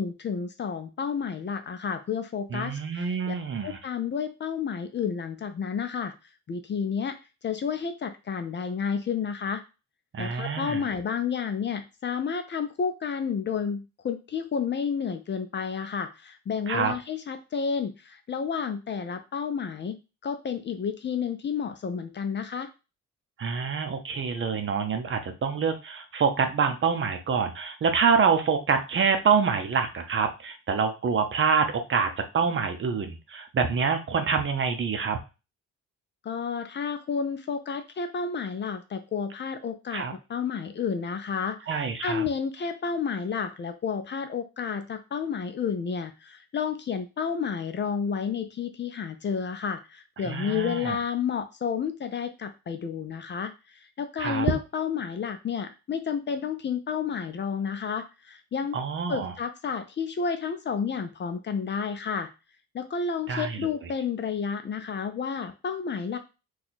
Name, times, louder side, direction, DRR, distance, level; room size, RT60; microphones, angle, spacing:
voice 1, 0.0-3.3 3.6-6.1 6.5-7.2 7.4-9.6 10.2-20.0 20.2-22.7 36.2-41.6 42.0-58.8 59.1-62.3 62.7-66.2, left 6 dB, 40° left, 8 dB, 0.5 m, -31 dB
voice 2, 2.5-3.8 10.1-10.9 16.7-16.9 23.4-35.2 39.9-40.1 41.7-42.2 50.2-51.0 54.2-54.5 58.7-59.3 63.3-63.7, right 6 dB, 40° right, 7 dB, 0.7 m, -26 dB
2.7 x 2.4 x 4.1 m, 0.29 s
cardioid pair, 90°, 30 cm